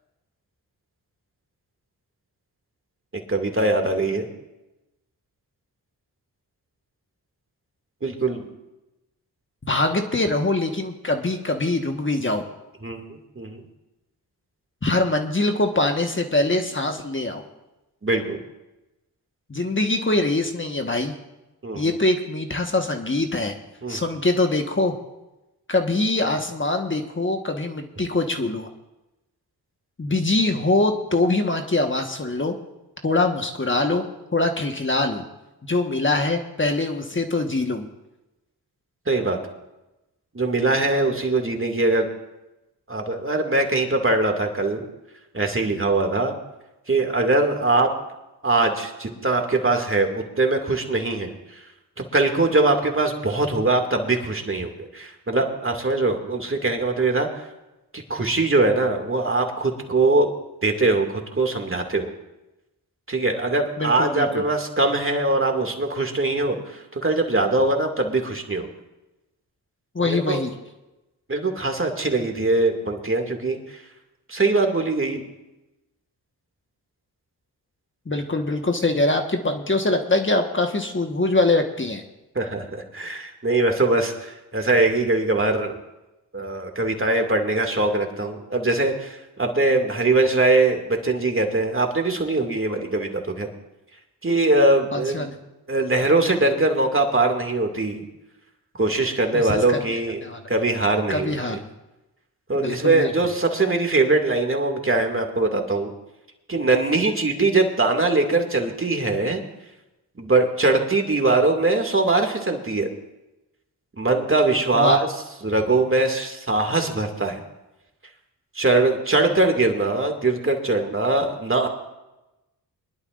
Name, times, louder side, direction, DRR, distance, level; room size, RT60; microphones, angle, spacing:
voice 1, 3.3-4.3 8.0-8.5 12.8-13.6 18.0-18.4 21.6-21.9 23.8-24.1 39.1-39.4 40.3-42.1 42.9-44.8 45.3-46.4 46.9-47.9 48.4-51.3 52.1-57.5 57.9-60.3 60.6-62.1 63.1-68.7 70.0-70.4 71.3-73.8 74.3-75.2 82.3-85.7 86.3-93.5 94.2-95.3 95.7-98.0 98.8-101.3 102.5-105.9 106.5-109.4 110.2-112.9 114.0-115.1 115.4-117.4 118.5-121.7, right 2 dB, 30° right, 3 dB, 2.3 m, -22 dB
voice 2, 9.6-12.5 14.8-17.5 19.5-21.2 21.7-23.5 23.9-25.0 25.7-28.7 30.0-32.5 33.0-34.0 34.3-35.2 35.6-37.9 63.8-64.4 69.9-70.5 78.0-82.0 94.9-95.3 99.3-99.9 100.2-100.4 101.1-101.7 102.5-103.1 114.7-115.0, left 2 dB, 30° left, 5 dB, 1.4 m, -23 dB
23.0 x 11.5 x 2.5 m, 0.99 s
cardioid pair, 50°, 41 cm